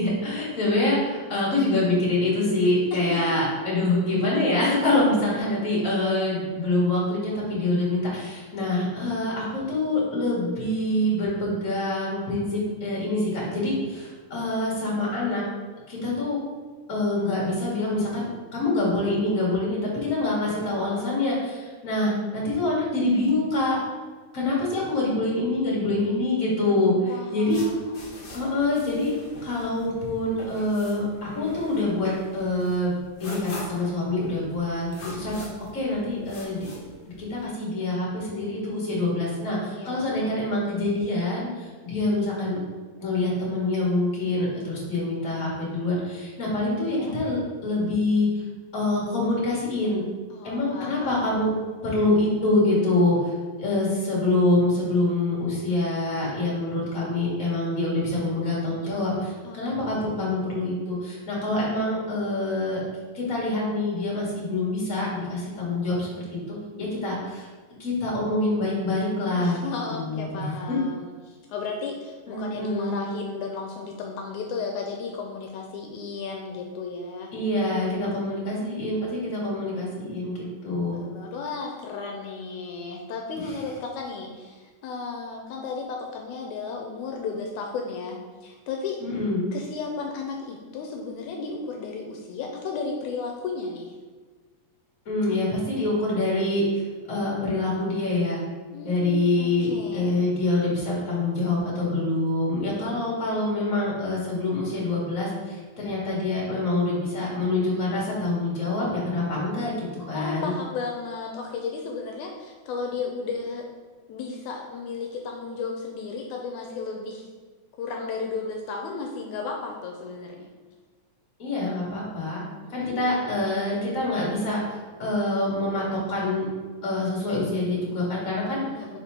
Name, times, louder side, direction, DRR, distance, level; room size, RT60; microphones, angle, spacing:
voice 1, 0.0-15.4 15.9-16.4 16.9-23.8 24.3-27.6 28.3-29.1 29.4-35.4 35.7-36.7 37.2-42.6 43.0-48.4 48.7-50.0 50.4-51.5 51.8-62.8 63.1-67.5 67.8-69.6 69.9-70.8 72.3-73.1 77.3-81.0 89.0-89.4 95.1-98.4 98.8-110.5 121.4-122.4 122.7-126.4 126.8-128.6, left 2 dB, 30° left, -5 dB, 2.0 m, -25 dB
voice 2, 2.9-3.3 24.4-25.0 26.8-28.3 39.7-40.4 46.8-47.2 50.3-51.5 59.4-60.3 67.0-67.2 69.4-77.3 80.6-89.0 89.5-94.0 98.7-100.2 110.1-113.7 114.1-117.3 117.8-120.5 122.6-123.4 128.7-129.0, left 4 dB, 80° left, 2 dB, 2.0 m, -34 dB
sound 1, 27.5-37.4, left 1 dB, 50° left, 1.6 m, -44 dB
4.8 x 4.2 x 5.1 m, 1.4 s
omnidirectional pair, 3.5 m